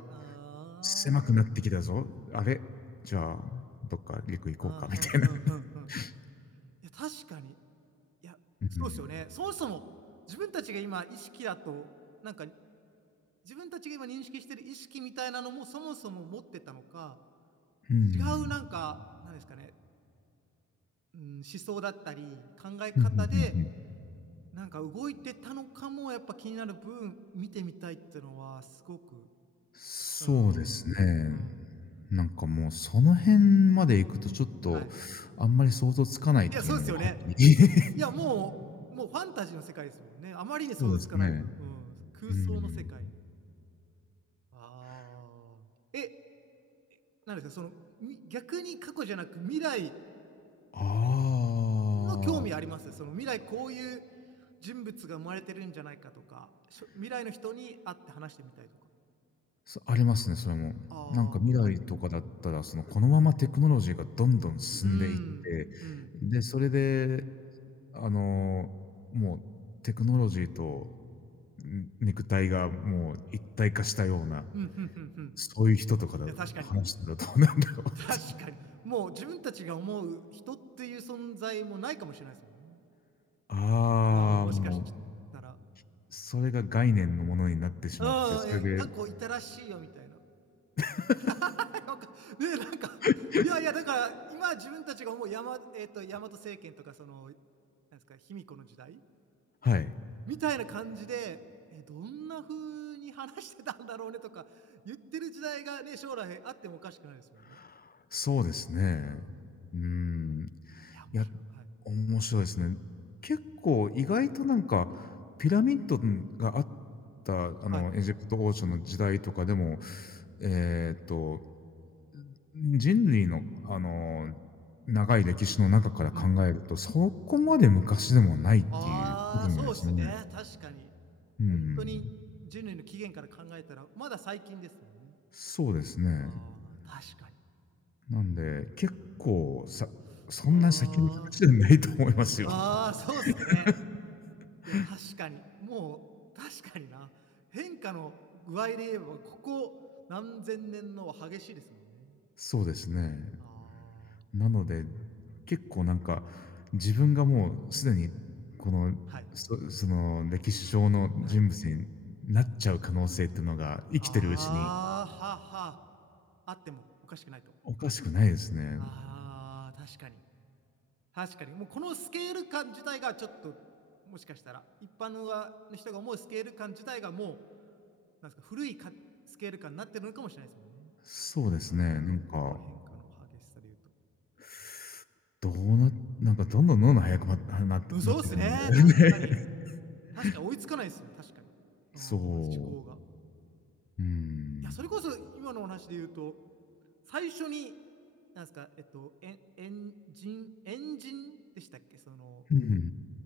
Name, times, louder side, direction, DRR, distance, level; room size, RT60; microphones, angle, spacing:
voice 1, 0.1-1.4 4.6-5.9 6.9-7.5 8.2-8.4 8.8-9.8 10.3-11.9 12.2-12.5 13.4-17.2 18.1-19.7 21.1-23.5 24.5-29.3 30.2-31.0 31.3-31.6 34.7-34.9 36.5-37.2 38.0-38.6 38.9-43.2 44.5-45.6 45.9-46.1 47.3-47.7 48.0-49.9 51.8-54.0 54.6-58.7 60.9-61.7 64.8-65.5 65.8-66.1 74.5-75.3 76.4-76.7 78.0-82.8 84.1-84.8 85.3-85.6 88.0-90.2 91.3-93.0 93.4-97.3 97.9-99.0 100.3-101.4 101.7-107.6 109.0-109.3 110.9-111.3 111.5-111.6 114.2-114.3 117.7-117.9 126.1-126.5 128.7-130.9 131.5-132.1 132.4-135.1 136.2-137.3 140.4-141.3 142.4-143.7 144.7-146.0 146.4-147.1 147.5-149.7 150.1-152.2 153.4-154.2 159.1-159.2 161.2-161.4 164.0-165.8 166.5-167.4 168.8-170.2 171.1-173.5 174.1-177.4 178.2-178.9 179.4-180.9 181.6-183.3 183.6-183.8 187.9-189.3 190.2-191.5 191.9-192.4 192.7-193.0 194.6-196.4 197.1-197.7 198.4-202.4, right 8 dB, 55° right, 14 dB, 0.8 m, -38 dB
voice 2, 0.8-2.6 3.0-3.6 3.9-5.3 5.9-6.1 8.6-9.0 17.9-18.5 23.0-23.7 29.7-31.5 32.1-36.9 37.2-37.9 40.8-41.5 42.3-42.9 44.9-45.0 50.7-52.5 59.7-60.7 61.1-67.2 67.9-68.7 69.1-69.4 69.8-70.9 71.6-73.2 73.6-74.5 75.4-76.4 76.7-77.9 83.5-84.9 86.1-88.1 88.5-88.9 90.8-91.3 93.0-93.5 99.6-99.9 107.4-109.2 109.7-111.3 111.9-112.8 113.2-116.7 117.3-121.4 122.1-124.4 124.9-130.1 131.4-132.0 135.3-136.3 138.1-138.9 139.2-139.9 140.3-142.5 143.1-143.8 144.6-144.9 152.4-153.3 154.3-154.9 155.5-158.3 158.6-159.0 159.3-161.9 162.2-164.7 167.6-168.9 181.1-182.6 184.4-185.0 185.4-185.9 186.2-189.4 190.1-190.4 192.0-192.7 194.0-194.8 202.5-202.9, left 6 dB, 30° left, 15 dB, 0.5 m, -27 dB
22.0 x 21.5 x 9.8 m, 2.7 s
wide cardioid pair, 155°, 31 cm